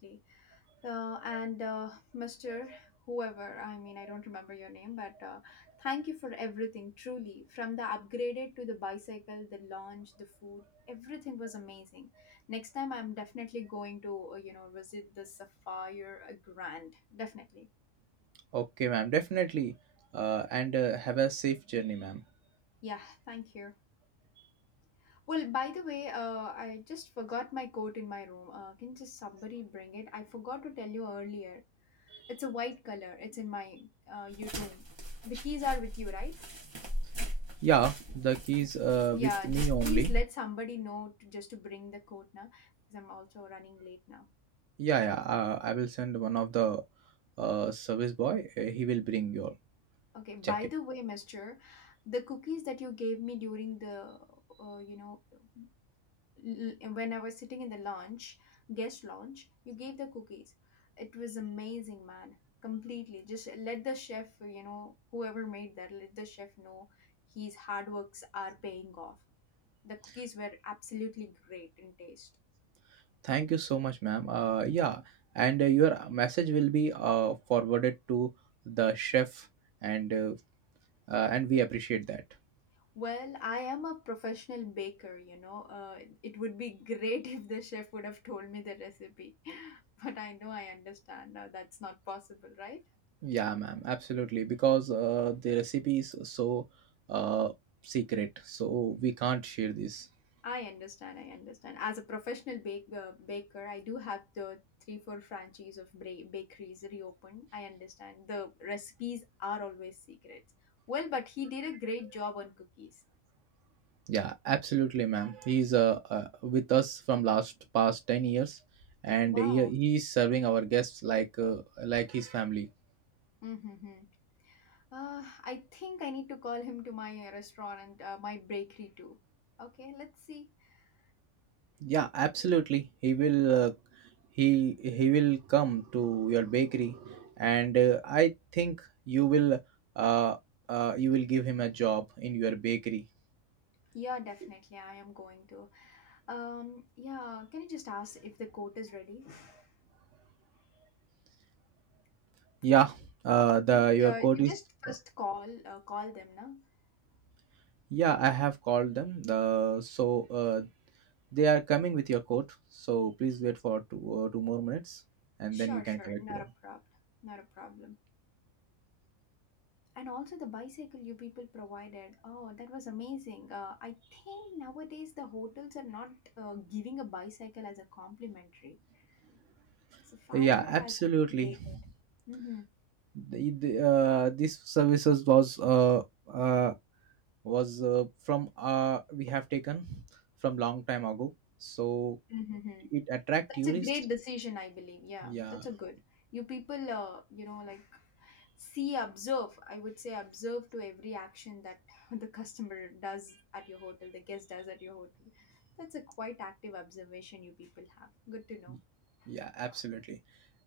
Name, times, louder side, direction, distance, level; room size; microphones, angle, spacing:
voice 1, 0.0-17.7 22.8-23.7 25.0-31.6 32.3-34.8 35.2-36.5 38.8-44.3 50.1-54.3 54.6-55.2 55.6-55.7 56.4-60.4 61.0-62.4 62.6-66.9 67.3-69.2 69.8-72.3 83.0-92.8 100.4-110.4 110.9-112.9 119.3-119.7 123.4-124.1 124.4-129.2 129.6-130.8 143.9-149.7 153.7-156.6 165.5-166.8 167.2-167.9 170.0-178.8 180.2-180.9 181.4-181.8 182.3-182.7 192.3-192.9 193.5-196.0 196.3-205.4 205.8-208.8 209.7-209.8, left 5 dB, 75° left, 1.1 m, -40 dB
voice 2, 18.5-19.7 20.1-22.2 32.1-32.3 37.6-40.1 44.8-46.8 47.4-49.5 50.4-50.6 70.0-70.2 73.2-75.0 75.3-78.3 78.7-79.5 79.8-80.4 81.1-82.2 93.2-96.6 97.1-97.5 97.8-100.1 114.1-118.6 119.0-122.7 131.8-133.7 134.4-139.6 140.0-140.4 140.7-143.0 152.6-154.5 154.9-155.0 157.9-160.7 161.3-162.4 162.7-165.0 165.4-166.4 180.3-181.8 183.1-186.0 186.3-186.7 187.4-189.8 190.4-191.3 191.6-192.2 192.9-193.9 195.2-195.6 208.7-208.8 209.3-210.2, right 9 dB, 70° right, 0.9 m, -29 dB
sound 1, 34.3-40.2, equal, 25° right, 0.6 m, -35 dB
3.0 x 2.1 x 2.3 m
omnidirectional pair, 1.4 m